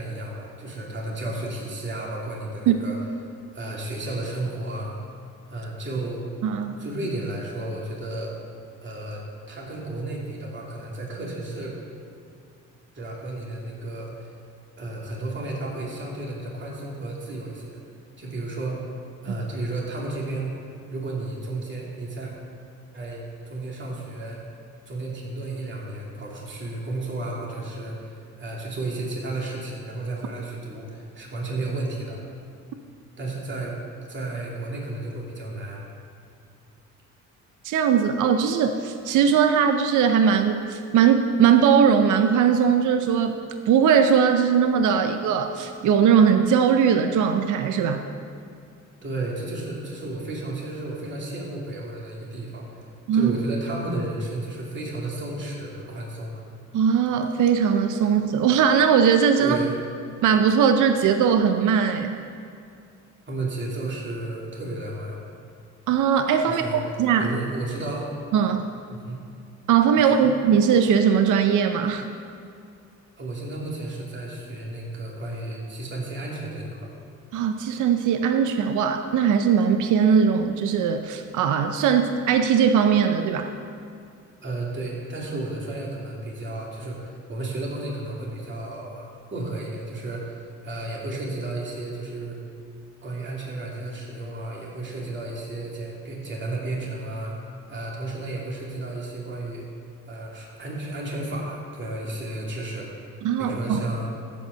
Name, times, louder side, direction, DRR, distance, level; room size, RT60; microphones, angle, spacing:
voice 1, 0.0-3.0 3.5-5.0 5.5-6.2 6.8-8.4 8.8-9.2 9.5-11.7 12.9-14.3 14.8-17.8 18.2-18.9 19.2-20.6 20.9-22.3 22.9-24.4 24.9-32.2 33.2-33.7 34.1-35.8 49.0-52.8 53.1-56.4 59.4-59.7 63.3-65.2 66.4-66.8 67.2-68.1 68.9-69.2 70.0-70.3 73.2-76.9 84.4-90.4 90.6-92.4 93.0-97.4 97.7-99.7 100.1-102.9 103.4-104.1, right 2 dB, 40° right, -3 dB, 2.7 m, -33 dB
voice 2, 6.4-6.8 37.6-43.4 43.7-48.0 53.1-53.3 56.7-59.6 60.2-62.2 65.9-67.3 68.3-68.6 69.7-72.0 77.3-83.5 103.2-103.8, right 7 dB, 80° right, 7 dB, 0.7 m, -20 dB
14.0 x 5.4 x 6.8 m, 2.4 s
cardioid pair, 90°, 30 cm